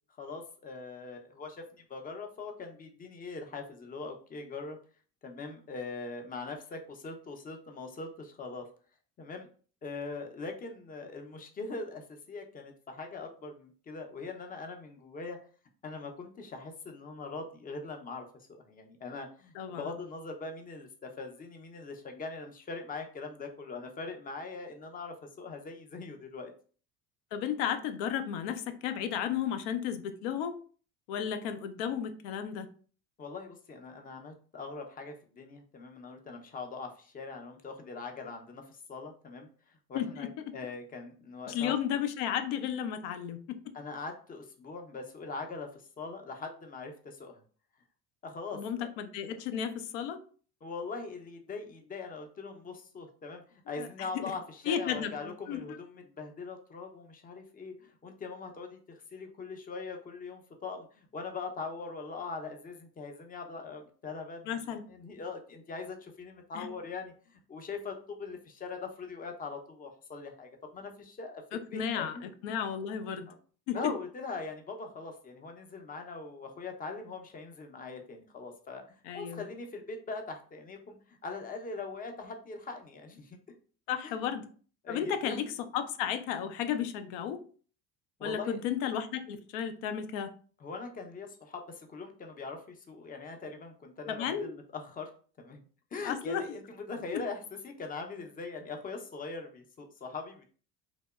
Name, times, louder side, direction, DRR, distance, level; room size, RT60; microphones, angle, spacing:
voice 1, 0.2-4.8 5.2-8.6 9.2-9.5 9.8-15.4 15.8-18.3 18.6-26.5 33.2-39.5 39.9-41.7 43.7-47.4 48.2-48.9 50.6-72.3 73.3-73.4 73.7-78.8 79.1-83.4 84.0-84.2 84.8-85.4 88.2-88.6 90.6-95.1 95.4-95.6 95.9-100.4, left 4 dB, 25° left, 4 dB, 0.5 m, -41 dB
voice 2, 19.5-19.9 27.3-30.6 31.1-32.7 39.9-40.3 41.5-43.6 48.5-50.2 53.8-53.9 54.1-54.2 54.6-55.8 64.5-64.8 66.5-66.7 71.5-72.2 72.4-73.3 73.7-73.8 79.0-79.4 83.9-84.5 84.9-85.4 85.7-87.4 88.2-90.3 94.1-94.6 96.0-96.4 97.1-97.2, left 9 dB, 85° left, 9 dB, 0.5 m, -33 dB
2.8 x 2.0 x 2.3 m, 0.41 s
supercardioid pair, 100°, 35 cm